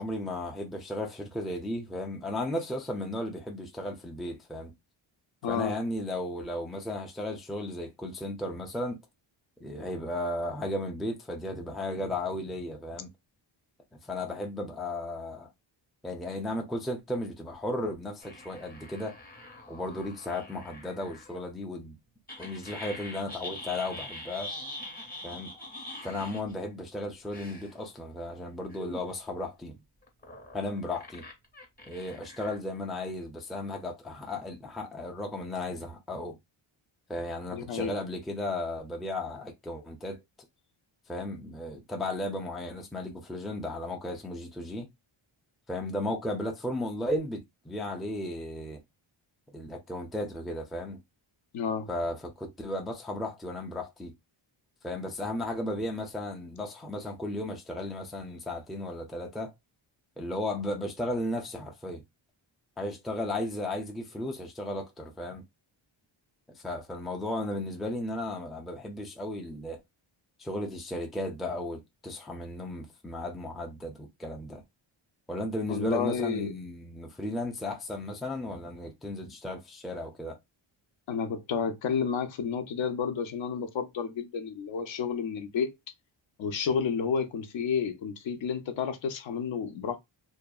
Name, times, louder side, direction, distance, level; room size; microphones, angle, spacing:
voice 1, 0.0-4.7 5.5-9.0 9.6-13.1 14.0-15.5 16.0-19.2 19.7-22.0 22.4-24.5 25.2-25.5 26.0-29.8 30.5-31.2 31.9-36.4 37.1-40.2 41.1-44.9 45.7-48.8 49.5-51.0 51.9-54.1 54.8-59.5 60.2-62.0 62.8-65.4 66.5-69.8 70.4-74.6 75.3-80.4, left 1 dB, ahead, 0.3 m, -35 dB
voice 2, 5.4-5.7 37.5-37.9 51.5-51.9 75.7-76.5 81.1-85.7 86.4-90.0, left 6 dB, 65° left, 0.7 m, -31 dB
sound 1, 18.2-21.4 22.3-26.5 27.3-27.7 28.7-29.1 30.0-32.6, left 1 dB, 20° left, 0.9 m, -44 dB
2.6 x 2.2 x 2.3 m
wide cardioid pair, 130°, 49 cm